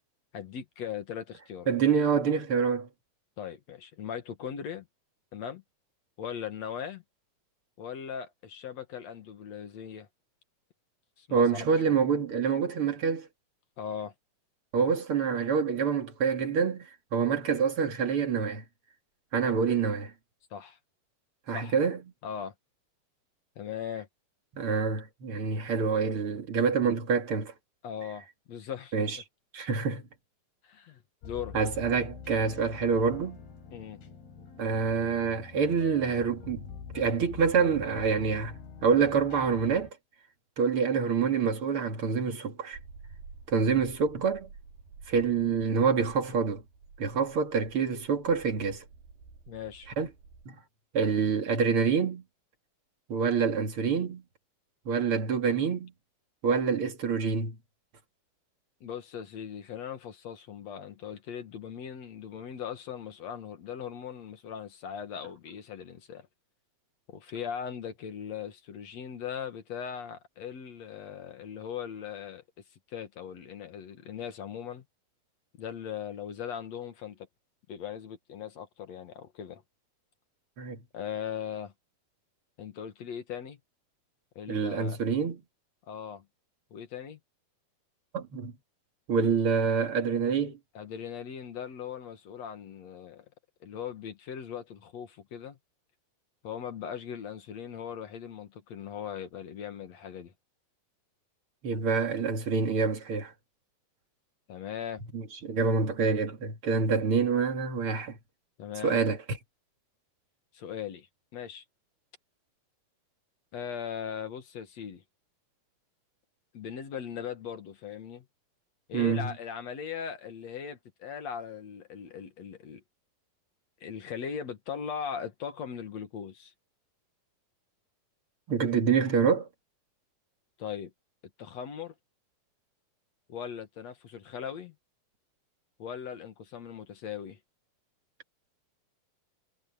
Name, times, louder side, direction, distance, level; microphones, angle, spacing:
voice 1, 0.3-1.7 3.4-4.9 5.3-5.6 6.2-7.0 7.8-10.1 11.2-12.0 13.8-14.1 20.5-20.8 21.5-21.7 22.2-22.5 23.6-24.1 27.8-29.1 30.6-31.6 33.7-34.0 49.5-49.9 58.8-66.3 67.1-72.4 72.9-74.8 75.6-77.3 77.7-79.6 80.9-81.7 82.6-83.6 84.4-85.0 85.9-86.3 86.7-87.2 89.2-89.3 90.7-93.2 93.6-95.6 96.4-100.3 104.5-105.0 108.6-109.0 110.5-111.1 111.3-111.6 113.5-115.0 116.5-118.2 118.9-122.8 123.8-126.5 130.6-130.9 131.4-131.9 133.3-134.7 135.8-137.4, left 8 dB, 50° left, 2.5 m, -39 dB
voice 2, 1.7-2.9 11.3-13.3 14.7-18.6 19.3-20.1 21.5-22.0 24.5-27.5 28.9-29.2 29.5-30.0 31.5-33.4 34.6-36.6 36.9-38.5 38.8-39.9 40.6-42.8 43.5-44.5 45.1-46.6 47.0-48.8 50.0-50.1 50.5-50.6 50.9-52.2 53.1-54.2 54.9-55.9 56.4-57.6 80.6-80.8 84.5-85.4 88.1-88.5 89.1-90.6 101.6-103.3 105.1-108.2 108.8-109.4 118.9-119.3 128.5-129.5, right 6 dB, 40° right, 2.8 m, -26 dB
sound 1, 31.2-39.9, left 6 dB, 85° left, 5.3 m, -45 dB
sound 2, 42.7-50.5, right 4 dB, 85° right, 7.1 m, -51 dB
omnidirectional pair, 4.4 m